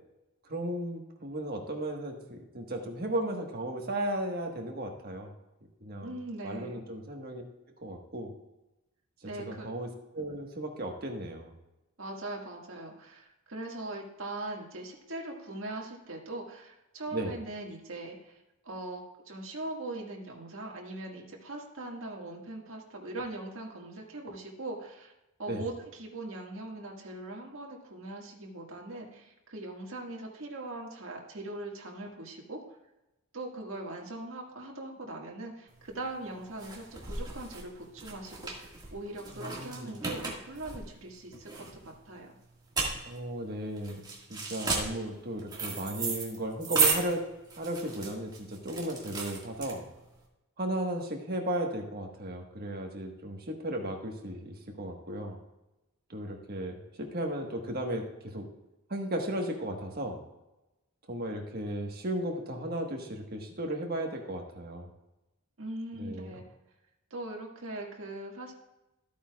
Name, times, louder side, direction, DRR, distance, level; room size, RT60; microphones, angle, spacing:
voice 1, 0.4-5.3 5.8-6.1 6.4-7.4 7.8-8.3 9.4-11.5 17.1-17.3 25.5-25.6 39.3-39.9 43.0-44.0 44.3-47.2 47.6-49.9 50.6-55.4 56.1-58.4 58.9-60.2 61.1-64.9 66.0-66.4, right 1 dB, 45° right, 2 dB, 1.4 m, -35 dB
voice 2, 6.0-6.8 9.3-9.7 12.0-18.3 18.6-25.1 25.4-32.6 33.3-42.4 65.6-66.4 67.1-68.5, right 2 dB, 60° right, -1 dB, 1.8 m, -41 dB
sound 1, 35.8-50.2, right 4 dB, 20° right, 1.8 m, -34 dB
13.5 x 8.5 x 2.4 m, 0.96 s
head